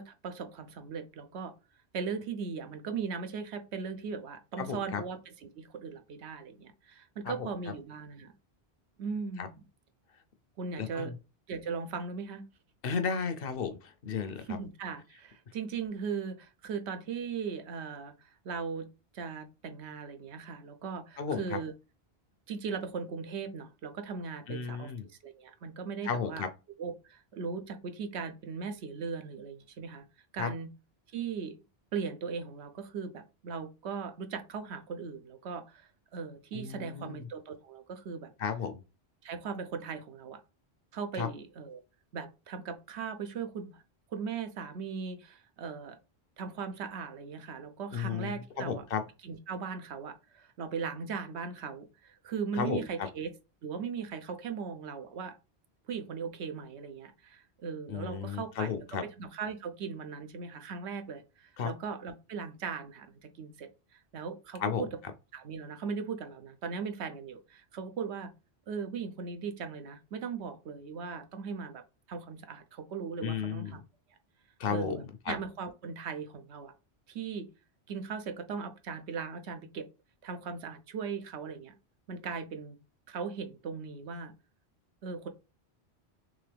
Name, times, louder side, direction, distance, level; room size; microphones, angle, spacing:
voice 1, 0.0-1.5 1.9-8.3 9.0-9.5 10.6-11.1 11.5-12.4 14.3-18.9 19.1-21.7 22.5-24.9 25.2-26.4 26.8-30.0 30.3-30.7 31.1-31.6 31.9-38.3 39.2-40.4 40.9-41.8 42.1-43.8 44.1-46.0 46.4-48.8 49.2-53.3 53.6-55.4 55.9-64.9 65.3-68.3 68.7-71.8 72.1-73.8 74.7-76.7 77.1-77.5 77.9-79.9 80.2-81.7 82.1-82.8 83.1-84.3 85.0-85.3, right 5 dB, 85° right, 1.0 m, -38 dB
voice 2, 4.6-5.0 7.2-7.5 9.4-9.5 10.8-11.1 12.8-14.6 21.2-21.4 24.5-25.1 26.0-26.5 30.4-30.5 36.5-37.2 38.4-38.8 41.2-41.3 47.9-49.0 52.6-53.1 57.9-59.0 61.6-61.7 64.6-64.8 73.2-73.7 74.6-75.0 75.3-75.4, left 6 dB, 65° left, 0.8 m, -33 dB
3.8 x 3.3 x 3.3 m
omnidirectional pair, 1.1 m